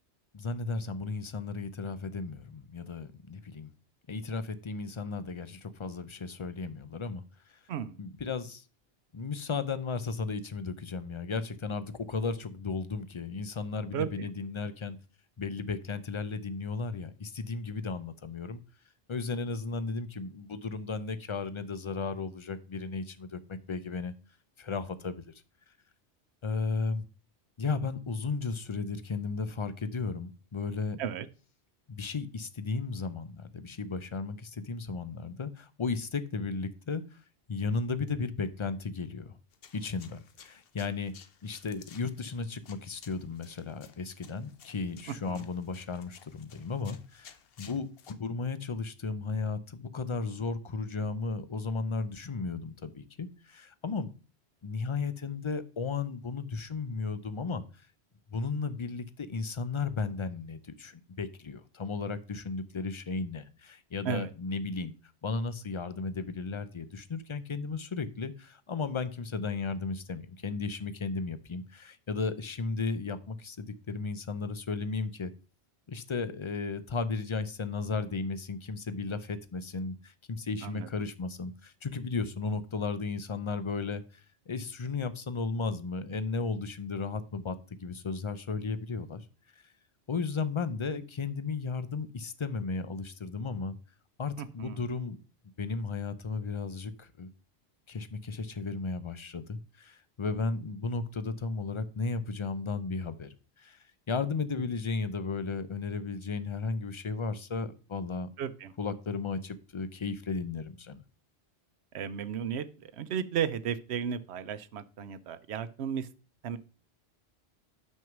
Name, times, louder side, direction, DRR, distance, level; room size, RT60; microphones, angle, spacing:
voice 1, 0.3-3.7 4.1-7.2 8.0-8.6 9.1-15.0 15.4-18.6 19.1-24.1 24.6-25.3 26.4-27.0 27.6-31.0 31.9-37.0 37.5-39.4 39.7-41.1 41.4-54.1 54.6-57.6 58.3-64.9 65.2-75.3 75.9-84.0 84.5-89.2 90.1-93.8 94.2-95.2 95.6-97.3 97.9-103.8 104.1-108.3 108.8-111.0, left 4 dB, 35° left, 13 dB, 0.5 m, -35 dB
voice 2, 7.7-8.0 13.9-14.3 31.0-31.3 45.1-45.4 64.0-64.3 80.6-80.9 94.4-94.8 108.4-108.7 111.9-116.1 116.4-116.6, right 8 dB, 80° right, 14 dB, 0.9 m, -34 dB
sound 1, 39.5-48.1, left 8 dB, 65° left, 0.9 m, -56 dB
6.2 x 5.5 x 5.9 m, 0.36 s
omnidirectional pair, 1.1 m